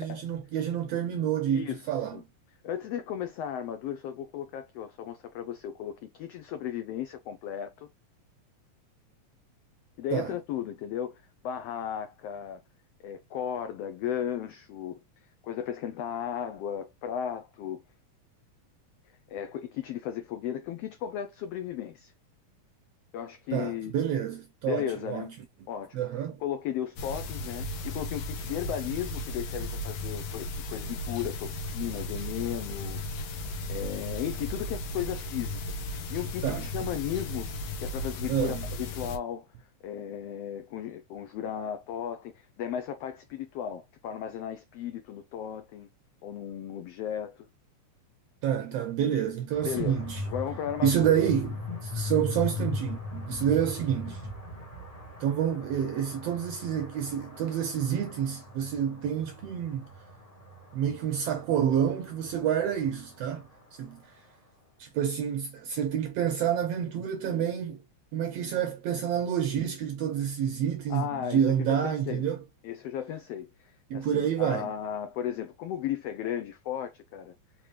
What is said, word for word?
a gente não, e a gente não terminou de, de falar. Isso. Antes de começar a armadura, só vou colocar aqui, ó, só mostrar para você. Eu coloquei kit de sobrevivência completo. E daí tá. Entra tudo, entendeu? Barraca, é, corda, gancho, coisa para esquentar água, prato, é, kit de fazer fogueira, que é um kit completo de sobrevivência. Eu acho que... Tá, beleza, beleza, ótimo, né? ótimo. ótimo. Uhum. Coloquei os totens, né? E coloquei um kit de herbalismo, que daí serve para fazer coisa de cura, toxina, veneno, é, enfim, tudo que é coisa física. E um kit tá. de xamanismo, que é para fazer uhum. ritual, é, conjurar totem. Daí mais para a parte espiritual, tipo armazenar espírito no totem ou num objeto. Tá, tá, beleza. Então é o beleza. seguinte. Isso daí, só, só um instantinho. Isso daí é o seguinte. Então vamos, esse, todos, esses, esse, todos esses itens, você tem tipo um, meio que um sacolão que você guarda isso, tá? Você, tipo assim, você tem que pensar na aventura também, como é que você vai pensar na logística de todos esses itens, ah, de andar, entendeu? Isso eu já pensei. E assim, por aí vai. A, por exemplo, como o grifo é grande e forte, cara,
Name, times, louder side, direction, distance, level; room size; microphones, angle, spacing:
voice 1, 0.0-2.2 10.1-10.3 23.5-25.2 25.9-26.4 36.4-36.6 38.3-38.6 48.4-50.2 50.8-51.6 51.8-54.2 55.2-59.9 60.7-63.4 63.8-64.0 64.8-67.8 68.1-72.4 73.9-74.7, right 9 dB, 75° right, 1.5 m, -28 dB
voice 2, 1.5-1.9 2.1-2.2 2.6-7.9 10.0-12.6 13.0-15.0 15.4-17.8 19.3-22.1 23.1-23.9 24.7-25.3 25.7-26.0 26.4-33.0 33.7-35.6 35.9-37.5 37.8-39.5 39.8-45.9 46.2-47.5 49.6-50.0 50.3-51.2 70.9-71.4 71.7-72.3 72.6-77.3, left 9 dB, 90° left, 1.3 m, -35 dB
sound 1, 27.0-39.2, left 1 dB, 70° left, 1.6 m, -35 dB
sound 2, 49.5-63.4, left 2 dB, 50° left, 0.4 m, -39 dB
5.3 x 3.0 x 3.2 m
omnidirectional pair, 3.5 m